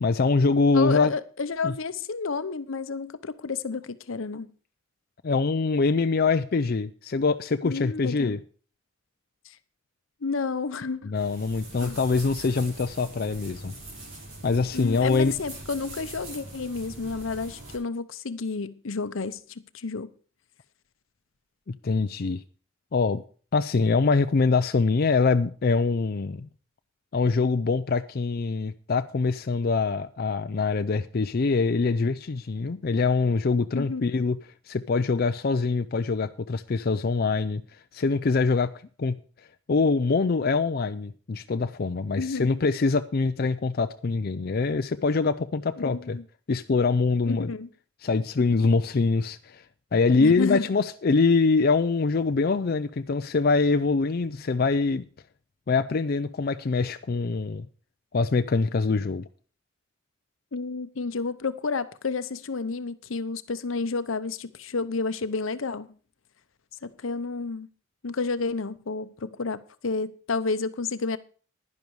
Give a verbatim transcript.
Mas é um jogo. Eu, rela- eu- eu já ouvi esse nome, mas eu nunca procurei saber o que que era, não. É um MMORPG. Você, go- você curte Hum, legal. R P G? Não. Não, não muito. Então talvez não seja muito a sua praia mesmo. Mas assim, Hum, é É um porque M... assim, é porque eu nunca joguei mesmo. Na verdade, acho que eu não vou conseguir jogar esse tipo de jogo. Entendi. Ó, assim, é uma recomendação minha. Ela é, é um, é um jogo bom para quem tá começando a, a- na área do R P G. Ele é divertidinho. Ele é um jogo Uhum. tranquilo. Você pode jogar sozinho, pode jogar com outras pessoas online. Se não quiser jogar com. O mundo é online, de toda forma, mas você não Uhum. precisa entrar em contato com ninguém. É, você pode jogar por conta própria, Uhum. explorar o mundo, mo- Uhum. sair destruindo os monstrinhos. Aí ali ele vai te mostrar. Ele é um jogo bem orgânico, então você vai evoluindo, você vai, vai aprendendo como é que mexe com, com as mecânicas do jogo. Hum, Entendi, eu vou procurar, porque eu já assisti um anime que os personagens jogavam esse tipo de jogo e eu achei bem legal. Só que eu não, nunca joguei, não. Vou procurar, porque talvez eu consiga me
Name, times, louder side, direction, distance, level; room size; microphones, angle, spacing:
voice 1, 0.0-1.1 1.6-1.7 5.2-8.4 11.0-13.7 14.4-15.3 21.7-22.4 22.9-23.2 23.5-26.5 27.1-34.4 34.7-37.6 37.9-38.7 39.0-39.2 39.7-46.2 46.5-47.5 48.0-49.6 49.9-55.0 55.7-57.7 58.1-59.2, left 4 dB, 50° left, 0.5 m, -24 dB
voice 2, 0.7-4.5 7.6-8.4 9.4-9.6 10.2-11.1 11.8-12.0 14.7-20.1 33.7-34.0 42.1-42.6 45.8-46.2 47.3-47.7 50.2-50.7 60.5-65.9 66.8-67.7 68.0-71.2, left 4 dB, 80° left, 0.8 m, -30 dB
sound 1, 11.1-17.8, right 2 dB, 75° right, 7.5 m, -42 dB
10.5 x 10.5 x 4.7 m
head